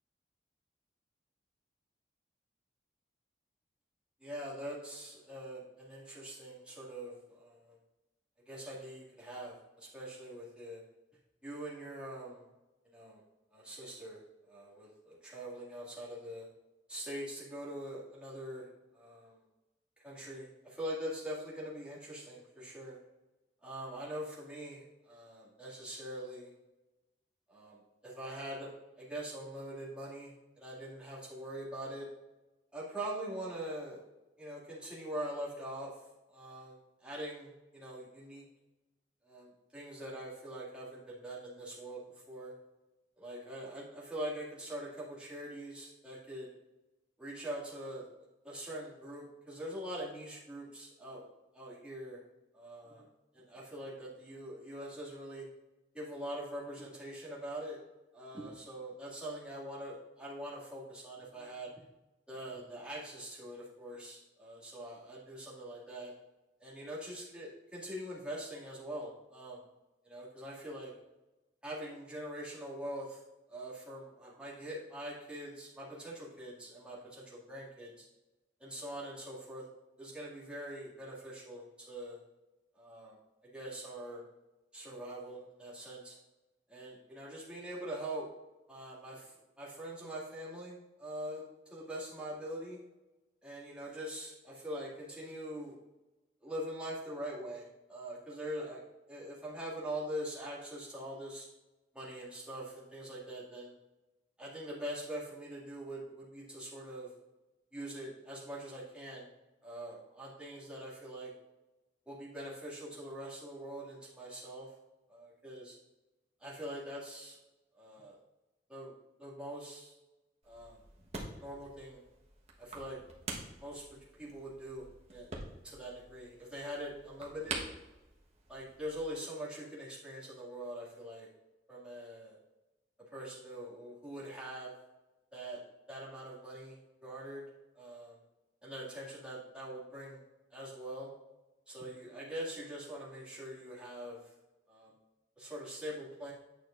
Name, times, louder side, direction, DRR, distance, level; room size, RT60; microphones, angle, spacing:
voice 1, 4.2-7.8 8.5-10.8 11.4-12.5 12.8-13.2 13.5-16.5 16.9-18.7 18.9-19.4 20.0-23.0 23.6-26.5 27.5-32.1 32.7-34.0 34.4-35.9 36.3-38.4 39.3-42.0 42.3-42.5 43.2-46.5 47.2-48.0 48.4-51.3 51.5-52.2 52.5-53.1 53.3-55.4 55.9-57.8 58.1-61.7 62.3-66.1 66.6-69.6 70.0-70.9 71.6-73.2 73.5-78.1 78.6-79.7 80.0-82.2 82.8-83.2 83.4-84.2 84.7-86.2 86.7-88.2 88.7-92.8 93.4-95.8 96.4-98.8 99.1-101.5 101.9-103.7 104.4-107.1 107.7-109.3 109.6-111.3 112.1-114.7 115.1-115.8 116.4-117.4 117.7-118.2 118.7-119.9 120.4-120.8 121.4-122.0 122.6-123.0 123.6-123.9 124.1-124.9 125.1-127.6 128.5-131.3 131.7-132.4 133.1-134.7 135.3-135.6 135.9-137.4 137.7-138.2 138.6-140.2 140.5-141.1 141.7-144.2 144.7-144.9 145.4-146.3, right 1 dB, 5° right, -7 dB, 2.1 m, -43 dB
sound 1, 120.4-129.1, right 3 dB, 35° right, 1.2 m, -47 dB
9.1 x 6.3 x 2.5 m, 1.0 s
head